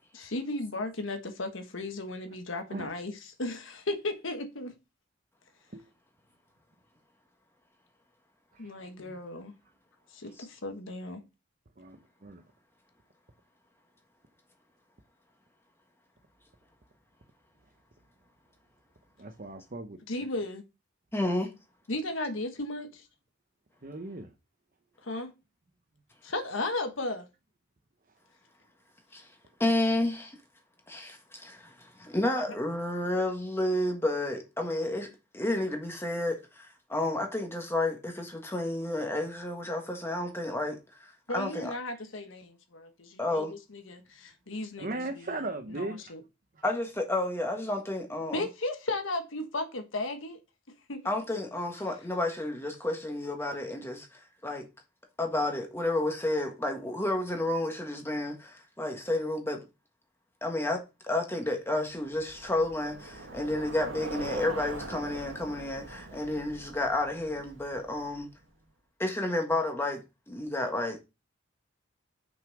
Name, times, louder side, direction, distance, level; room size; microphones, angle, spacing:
voice 1, 0.1-4.7 8.6-9.5 10.1-11.2 20.1-20.6 21.9-23.0 25.0-25.3 26.2-27.3 41.3-45.2 45.7-46.2 48.3-50.4 50.9-51.1, left 2 dB, 80° left, 1.3 m, -35 dB
voice 2, 11.8-12.4 19.2-20.0 23.8-24.3 44.8-46.1 46.5-46.6, right 2 dB, 45° right, 0.8 m, -38 dB
voice 3, 21.1-21.5 29.1-29.3 29.6-30.4 30.9-35.1 35.3-41.7 43.2-43.5 46.6-48.4 51.0-54.7 55.2-59.6 60.4-68.3 69.0-71.0, left 1 dB, 10° left, 1.5 m, -31 dB
Bicycle, 61.9-68.4, right 2 dB, 85° right, 1.6 m, -42 dB
6.1 x 5.6 x 4.7 m
head